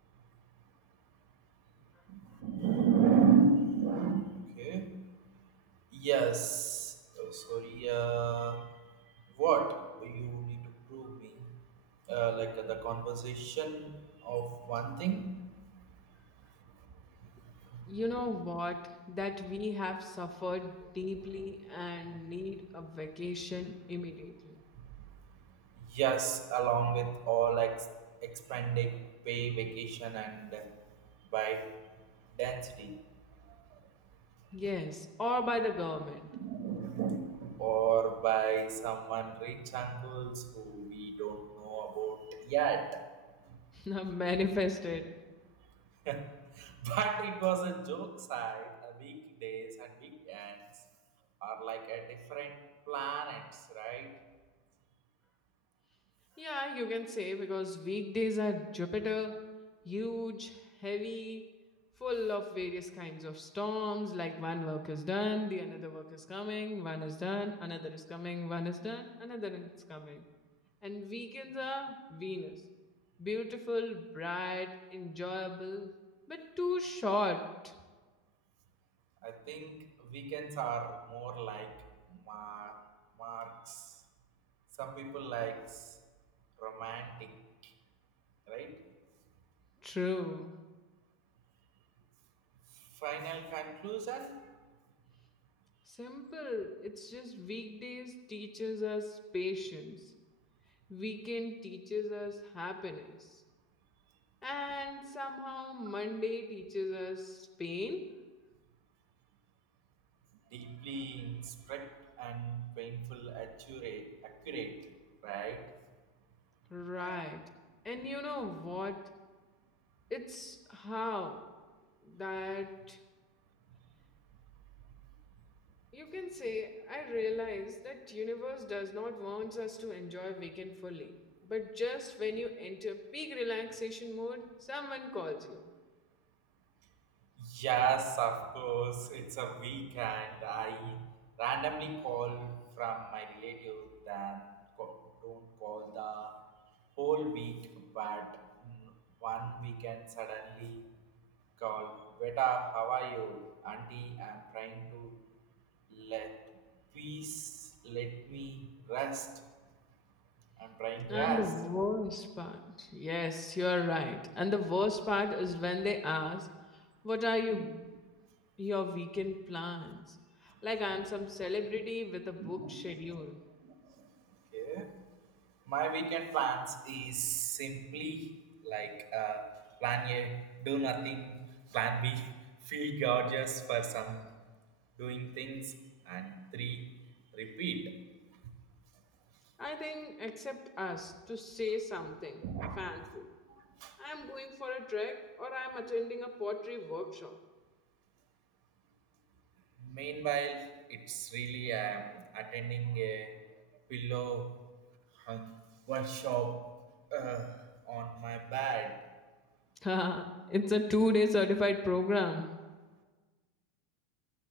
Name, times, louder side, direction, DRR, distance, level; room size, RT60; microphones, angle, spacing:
voice 1, 2.1-4.9 5.9-8.6 9.4-10.6 10.9-11.5 12.1-13.9 14.2-15.3 17.7-17.9 22.1-22.2 25.9-27.9 28.2-30.7 31.3-31.6 32.4-32.9 36.3-43.1 46.0-46.3 46.6-50.6 51.4-52.6 52.9-53.4 53.7-54.1 79.2-79.7 80.0-81.7 82.3-82.8 83.2-83.8 84.8-85.6 86.6-87.3 88.5-88.7 93.0-94.3 110.5-111.9 112.2-114.8 115.2-115.6 117.0-117.2 137.4-141.0 141.4-144.4 144.8-144.9 145.2-146.3 147.0-147.6 147.9-148.3 148.6-148.7 149.2-150.8 151.6-151.9 152.2-155.1 155.9-156.3 156.9-158.6 158.9-159.3 160.6-161.5 167.5-167.6 172.4-172.9 173.2-173.3 174.5-174.9 175.7-178.3 178.6-179.5 179.8-181.4 181.7-182.3 182.7-184.2 185.0-185.7 186.1-186.8 187.3-187.9 192.4-192.9 193.8-193.9 199.8-203.3 203.9-204.5 205.3-205.5 205.9-206.6 207.1-207.5 207.9-208.9, right 8 dB, 50° right, 6 dB, 1.2 m, -35 dB
voice 2, 17.9-24.6 34.5-36.3 43.7-45.1 56.4-59.4 59.8-61.5 62.0-70.2 70.8-72.6 73.2-75.9 76.3-77.7 89.8-90.5 95.9-100.1 100.9-103.4 104.4-108.2 116.7-117.4 117.8-119.0 120.1-121.4 122.0-123.0 125.9-131.2 131.4-135.6 161.1-167.9 168.6-170.2 170.4-173.4 189.6-192.4 192.8-193.3 194.0-197.4 209.8-212.5, left 2 dB, 10° left, 7 dB, 0.6 m, -36 dB
13.5 x 6.6 x 8.1 m, 1.3 s
supercardioid pair, 180°, 2 cm